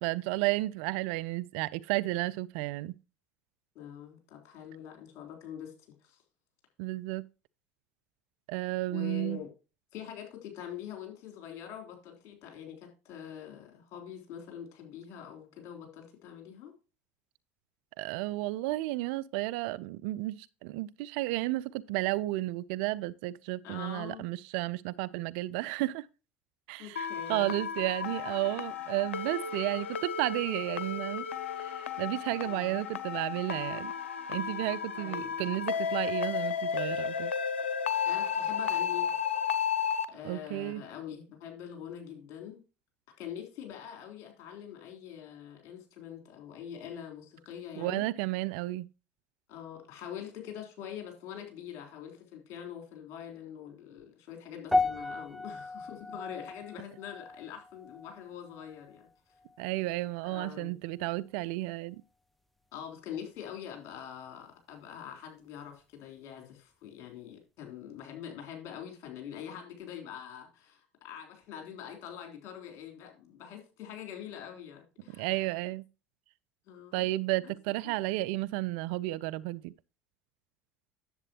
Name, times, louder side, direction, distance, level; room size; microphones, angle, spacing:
voice 1, 0.0-2.9 6.8-7.3 8.5-9.4 18.0-26.1 26.7-31.3 31.6-33.9 34.3-37.3 40.2-40.8 47.8-48.9 59.6-62.0 75.1-75.9 76.9-79.7, right 18 dB, 65° right, 0.4 m, -32 dB
voice 2, 3.8-5.7 6.0-6.2 8.9-9.5 9.9-16.8 23.6-24.2 26.8-27.5 32.4-32.7 34.9-35.3 38.0-39.1 39.6-39.8 40.1-42.6 43.2-48.0 49.5-59.1 60.2-60.8 62.7-75.5 76.7-77.1 77.4-77.5 77.8-78.0, left 9 dB, 55° left, 3.6 m, -44 dB
sound 1, 27.0-40.1, left 7 dB, 85° left, 0.6 m, -33 dB
sound 2, 54.7-59.1 59.4-59.8 60.4-60.5, left 2 dB, ahead, 1.0 m, -35 dB
10.5 x 7.6 x 2.9 m
hypercardioid pair, 70°, 7 cm